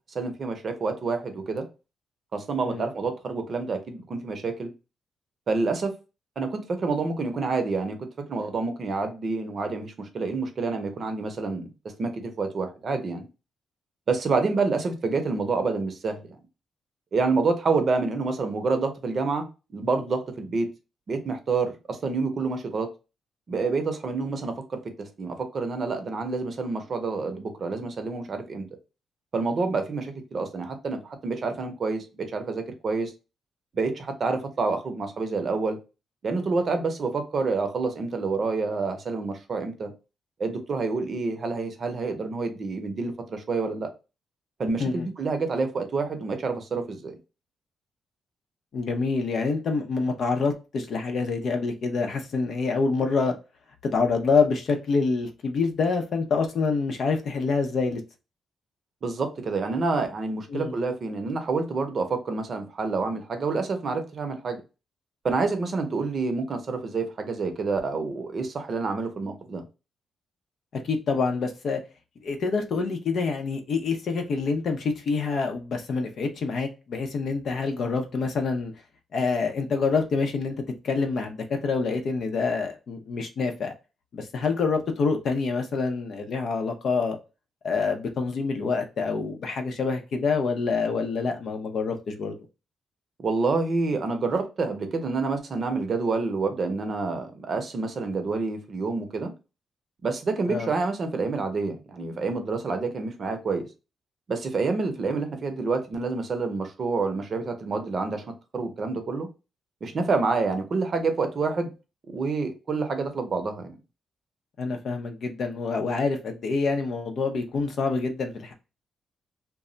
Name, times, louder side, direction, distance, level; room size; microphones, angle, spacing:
voice 1, 0.1-1.7 2.3-4.7 5.5-5.9 6.4-13.3 14.1-16.4 17.1-19.5 19.7-20.7 21.1-22.9 23.5-28.7 29.3-33.1 33.7-35.8 36.2-39.9 40.4-43.9 44.6-47.1 59.0-64.6 65.2-69.6 93.2-99.3 100.0-103.7 104.3-108.2 108.5-109.3 109.8-111.7 112.1-113.8, right 4 dB, 50° right, 0.6 m, -28 dB
voice 2, 48.7-53.3 53.9-58.0 60.5-60.7 70.8-71.8 72.2-78.7 79.1-80.6 80.8-83.7 84.1-87.2 87.6-92.3 100.5-100.7 114.6-118.5, left 4 dB, 65° left, 0.6 m, -26 dB
2.2 x 2.0 x 3.7 m
cardioid pair, 80°, 0 cm